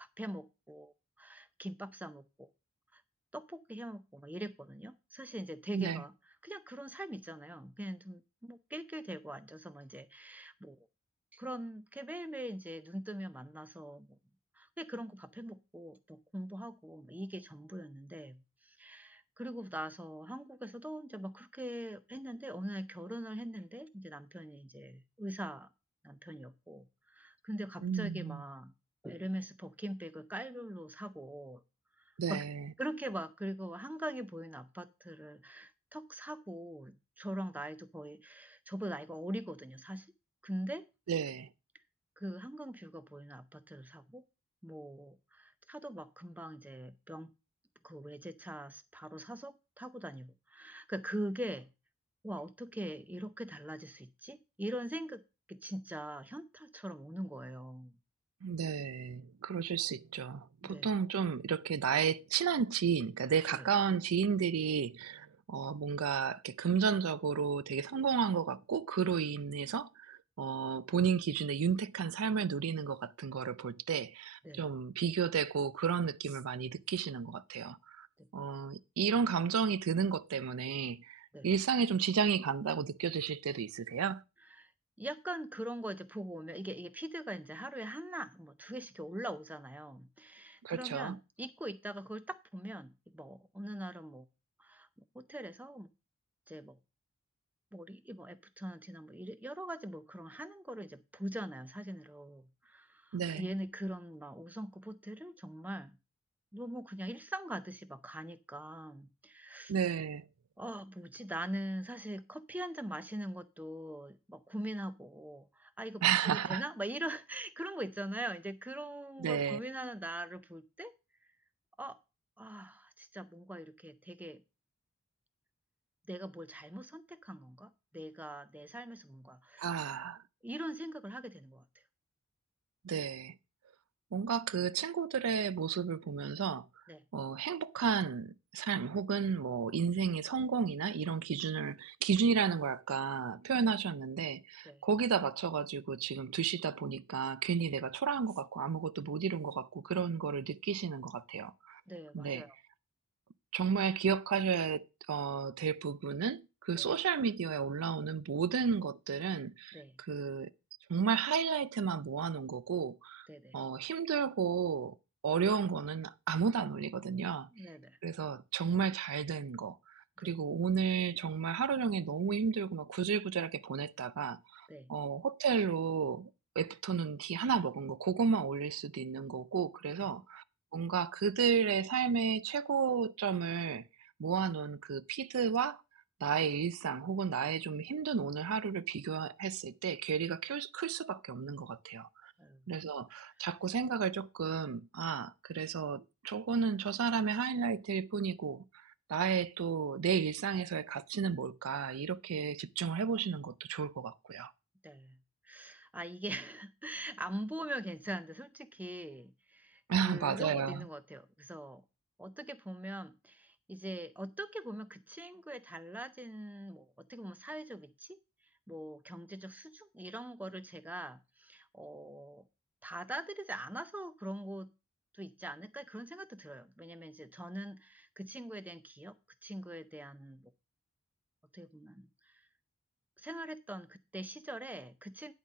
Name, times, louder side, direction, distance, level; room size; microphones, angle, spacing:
voice 1, 0.0-2.5 2.9-3.0 3.3-6.1 6.4-10.8 11.3-14.2 14.6-25.7 26.0-28.7 29.0-31.6 32.3-32.4 32.8-40.1 40.4-40.8 42.2-44.3 44.6-47.3 47.8-51.7 52.2-55.2 55.5-58.0 60.6-60.9 63.5-63.7 74.4-74.6 78.2-78.3 81.3-81.5 84.5-84.7 85.0-94.3 94.6-94.9 95.1-95.9 96.5-96.8 97.7-106.0 106.5-109.7 110.6-120.9 121.8-122.0 122.4-124.4 126.1-129.7 130.4-131.6 136.9-137.0 143.6-143.7 144.6-144.8 151.9-152.5 156.7-156.9 159.7-160.0 163.3-163.6 167.5-168.0 170.2-170.3 174.7-174.9 180.0-180.1 192.4-192.6 204.8-205.2 205.5-211.8 212.2-218.2 218.7-222.5 222.8-224.7 225.1-229.1 229.4-230.5 231.5-232.3 233.2-235.3, right 1 dB, 10° right, 0.5 m, -43 dB
voice 2, 27.8-28.4 32.2-32.7 41.1-41.5 58.4-78.1 78.3-84.2 90.6-91.2 103.1-103.5 109.7-110.2 116.0-116.6 119.2-119.6 129.6-130.2 132.8-133.3 134.1-136.7 137.1-151.8 152.1-152.4 153.5-160.5 160.9-163.3 163.5-165.0 165.2-167.5 168.0-176.3 176.6-180.4 180.7-183.8 184.2-185.8 186.2-192.3 192.7-198.6 199.1-204.5 209.9-210.9, right 6 dB, 90° right, 0.5 m, -33 dB
10.0 x 4.0 x 6.1 m
head